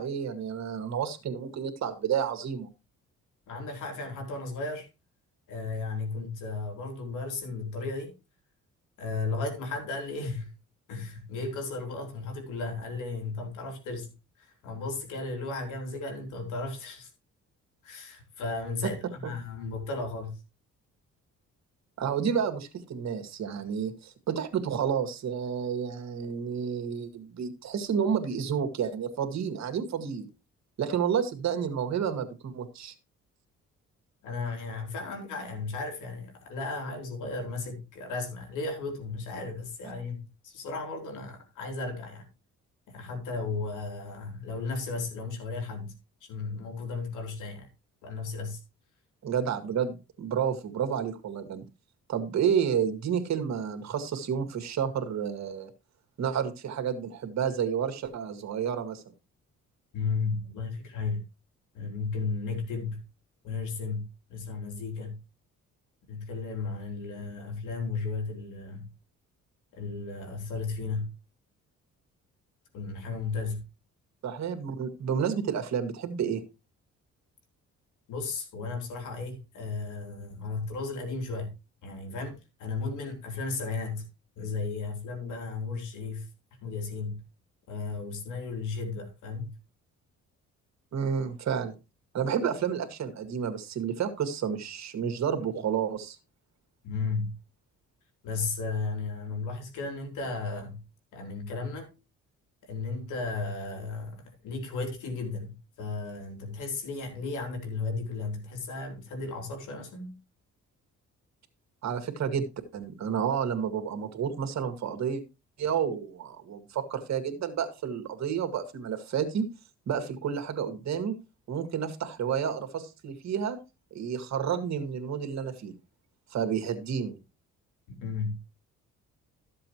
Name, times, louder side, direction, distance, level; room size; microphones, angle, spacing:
voice 1, 0.0-2.7 18.8-18.9 22.0-30.3 30.8-32.9 49.2-51.6 52.1-55.7 56.2-59.0 74.2-76.4 90.9-91.7 92.1-96.2 111.8-112.4 112.7-115.2 115.6-119.5 119.9-121.1 121.5-123.6 123.9-125.7 126.3-127.2, right 7 dB, 60° right, 1.9 m, -30 dB
voice 2, 3.5-4.9 5.5-8.2 9.0-10.5 10.9-14.1 14.4-17.1 17.8-20.4 34.2-42.3 42.9-45.9 46.2-47.7 48.0-48.6 59.9-61.2 61.7-63.0 63.4-65.2 66.1-68.9 69.7-71.1 72.7-73.6 78.1-81.5 81.8-84.1 84.4-86.3 86.6-87.2 87.7-89.5 96.8-97.4 98.2-100.8 101.1-101.9 102.6-110.2 127.9-128.4, left 3 dB, 85° left, 3.4 m, -34 dB
13.5 x 7.6 x 3.0 m
cardioid pair, 90°, 30 cm